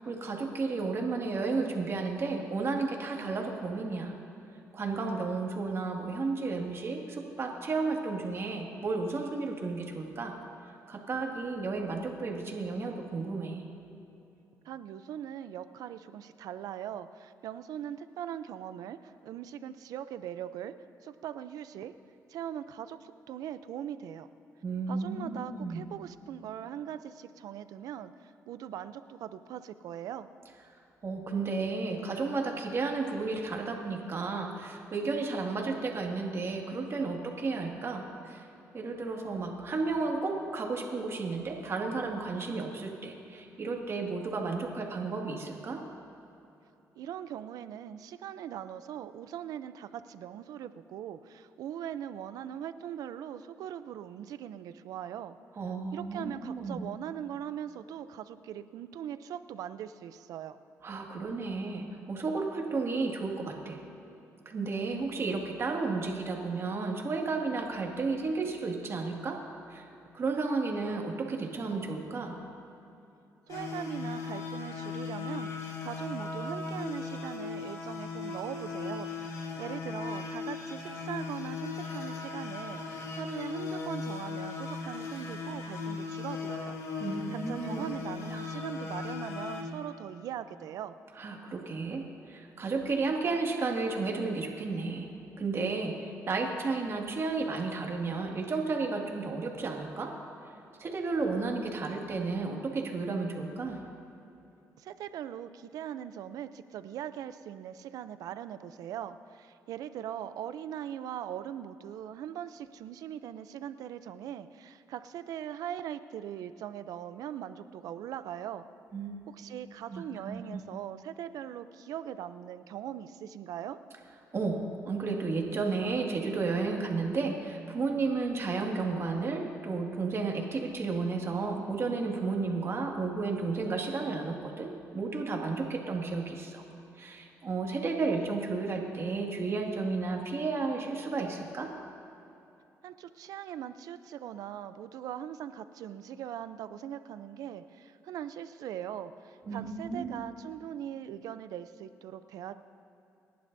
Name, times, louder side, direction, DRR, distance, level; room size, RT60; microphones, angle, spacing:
voice 1, 0.0-4.1 4.7-10.3 10.9-13.6 24.6-25.9 31.0-38.4 38.7-45.8 55.6-56.9 60.8-63.8 64.5-69.4 69.7-69.8 70.1-72.4 87.0-87.8 88.3-88.4 91.2-95.1 95.4-100.1 100.8-103.8 118.9-119.2 119.9-120.4 124.3-136.6 137.0-141.7 149.5-150.1, right 3 dB, 45° right, 0 dB, 2.1 m, -33 dB
voice 2, 14.6-20.7 21.0-21.9 22.3-24.3 24.9-30.3 47.0-55.4 55.9-60.6 73.5-86.8 87.3-91.0 104.8-118.7 119.3-123.8 142.8-152.5, right 10 dB, 80° right, 12 dB, 0.5 m, -40 dB
violin E'ish, 73.5-89.6, left 4 dB, 65° left, 2.1 m, -38 dB
28.5 x 11.0 x 2.7 m, 2.9 s
cardioid pair, 95°, 6 cm